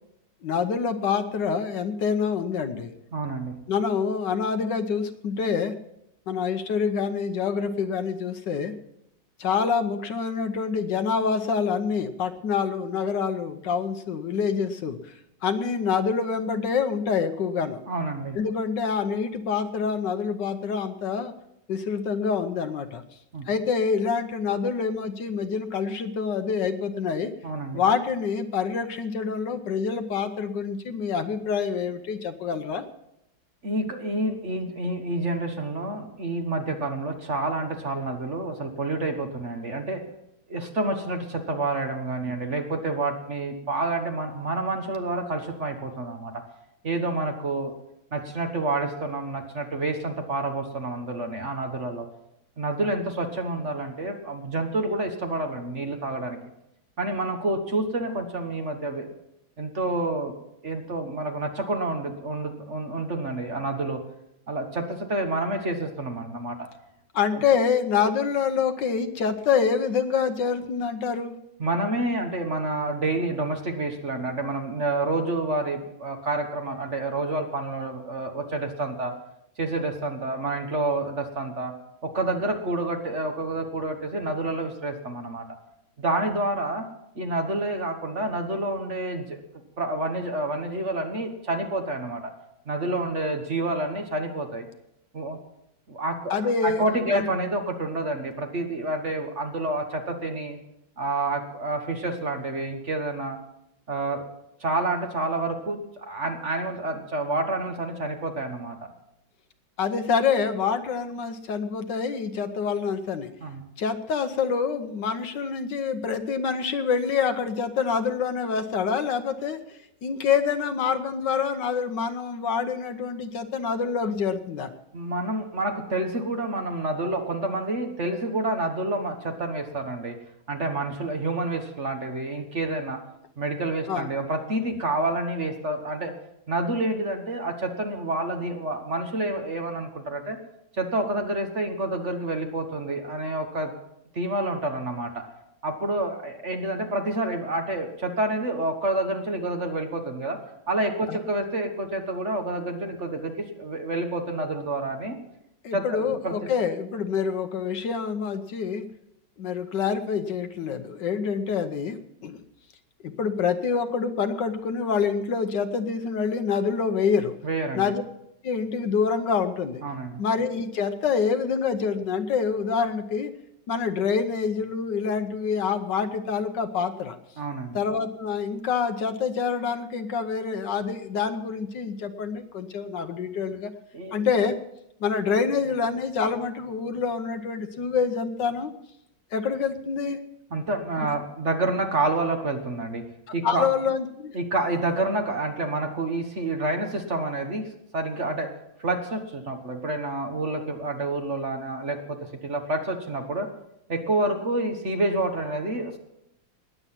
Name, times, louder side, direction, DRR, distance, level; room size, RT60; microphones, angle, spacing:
voice 1, 0.4-2.9 3.7-5.7 6.3-8.7 9.4-15.1 15.4-17.8 18.3-21.3 21.7-23.0 23.5-27.3 27.7-32.8 67.1-71.3 96.3-96.8 97.1-97.3 109.8-113.3 113.8-124.7 133.9-134.1 151.1-151.2 155.6-158.9 159.4-162.4 163.0-167.4 167.7-168.0 168.4-169.8 170.2-173.3 173.7-177.2 177.7-183.7 184.1-184.5 185.0-188.7 189.3-190.2 193.4-194.4, left 6 dB, 70° left, 9 dB, 1.5 m, -26 dB
voice 2, 3.1-3.6 17.9-18.4 23.3-23.5 27.4-27.8 33.6-40.0 40.5-46.4 46.8-47.7 48.1-52.1 52.6-56.4 57.0-59.1 59.6-60.3 60.6-64.0 64.5-66.7 67.3-67.4 71.6-79.1 79.6-81.7 82.0-85.5 86.0-86.9 87.1-89.4 89.8-92.3 92.7-94.6 95.1-95.4 95.9-96.3 96.6-100.6 101.0-103.4 103.9-104.2 104.6-108.8 113.4-113.6 124.9-130.2 130.5-133.0 133.4-136.1 136.5-140.4 140.8-143.7 144.1-145.3 145.6-150.4 150.7-155.2 155.7-156.3 167.4-167.9 169.8-170.2 177.4-177.8 183.9-184.2 190.5-193.0 193.3-193.7 194.3-197.7 197.9-198.5 198.8-203.5 203.9-206.0, right 2 dB, 40° right, 4 dB, 1.5 m, -28 dB
20.0 x 8.0 x 5.8 m, 0.81 s
omnidirectional pair, 2.1 m